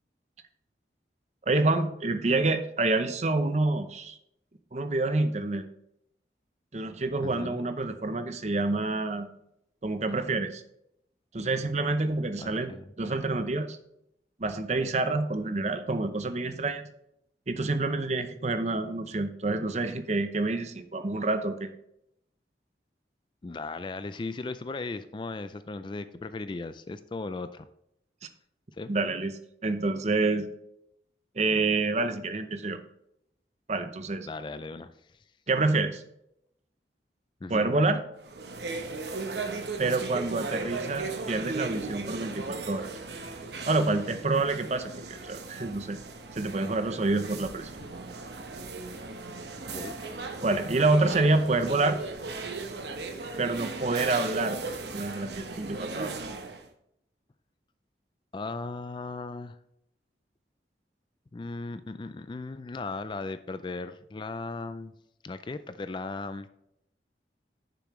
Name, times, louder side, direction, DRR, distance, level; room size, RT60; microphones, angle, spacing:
voice 1, 1.5-4.2 4.7-5.6 6.7-9.3 9.8-10.6 11.3-13.8 14.4-16.9 17.5-21.7 28.9-29.3 29.6-30.5 31.4-32.8 33.7-34.3 35.5-36.0 37.5-38.0 39.8-42.9 43.7-46.0 46.3-47.7 50.4-52.0 53.4-54.6 54.9-56.1, right 2 dB, 40° right, 9 dB, 0.7 m, -27 dB
voice 2, 7.2-7.7 12.4-12.9 23.4-27.7 28.7-28.9 34.3-35.2 37.4-37.7 49.7-50.0 58.3-59.6 61.3-64.9 65.2-66.5, left 3 dB, 25° left, 12 dB, 0.3 m, -37 dB
sound 1, 38.2-56.7, right 3 dB, 70° right, 0.9 m, -37 dB
9.5 x 6.9 x 3.1 m, 0.78 s
head